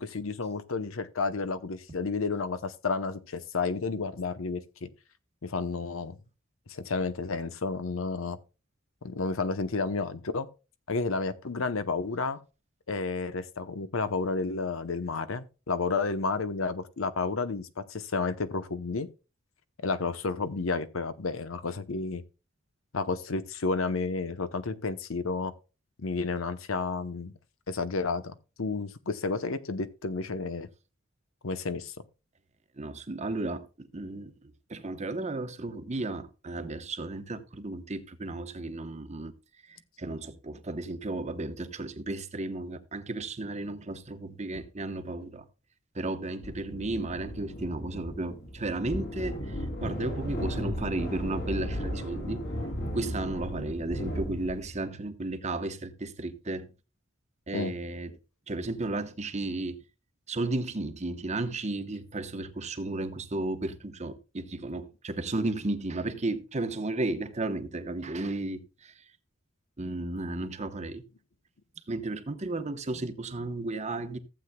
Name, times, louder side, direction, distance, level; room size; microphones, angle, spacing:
voice 1, 0.0-4.9 5.4-6.2 6.7-8.4 9.0-10.5 10.9-12.4 12.9-19.1 19.8-22.2 22.9-25.5 26.0-27.3 27.7-30.7 31.4-31.9 57.5-57.7, left 4 dB, 80° left, 0.8 m, -31 dB
voice 2, 32.7-39.3 39.6-45.4 45.9-52.5 52.9-56.7 57.5-58.1 58.5-59.8 60.3-69.0 69.8-71.0 71.9-74.2, right 2 dB, 35° right, 0.9 m, -34 dB
sound 1, 46.4-54.8, equal, 55° left, 3.0 m, -35 dB
15.0 x 7.8 x 2.2 m
head